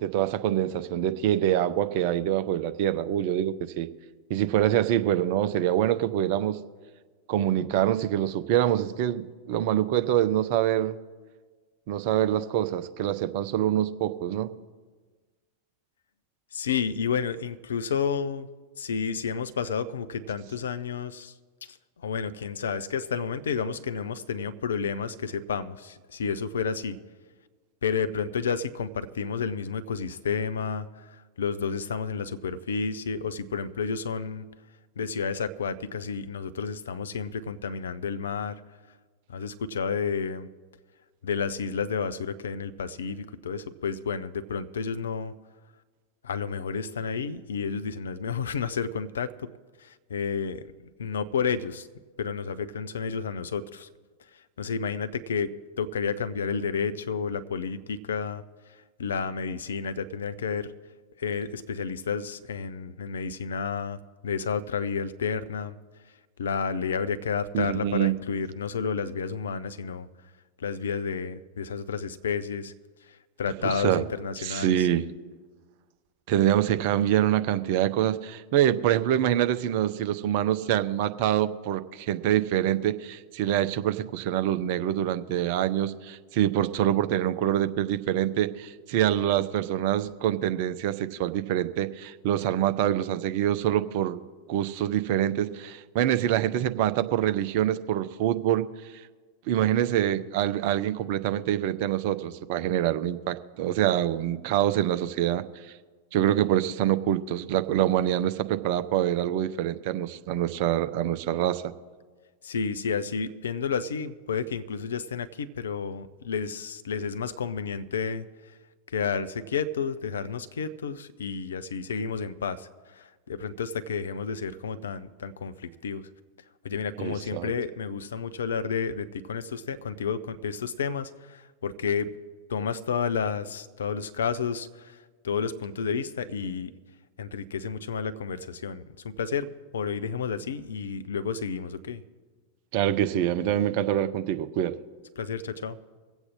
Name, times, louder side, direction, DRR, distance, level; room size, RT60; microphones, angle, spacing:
voice 1, 0.0-3.9 4.3-6.6 7.3-11.0 11.9-14.5 67.5-68.1 73.6-74.0 74.4-75.0 76.3-94.2 94.5-98.7 99.5-105.4 106.1-111.6 127.0-127.5 142.7-144.7, right 11 dB, 50° right, 10 dB, 0.6 m, -25 dB
voice 2, 16.5-18.5 18.8-21.3 21.7-27.0 27.8-31.0 31.4-34.4 35.0-38.6 39.3-40.5 41.2-45.3 46.2-49.5 49.8-50.6 51.0-51.9 52.2-53.9 54.6-55.5 55.8-58.4 59.0-60.7 61.2-64.0 64.2-65.8 66.4-70.1 70.6-72.7 73.4-75.1 112.4-118.2 118.9-122.7 123.0-126.0 126.6-132.1 132.5-135.0 135.2-136.7 137.2-139.5 139.7-142.0 145.2-145.8, left 6 dB, 65° left, 12 dB, 0.6 m, -31 dB
24.0 x 8.1 x 3.7 m, 1.4 s
figure-of-eight pair, 90°, 0 cm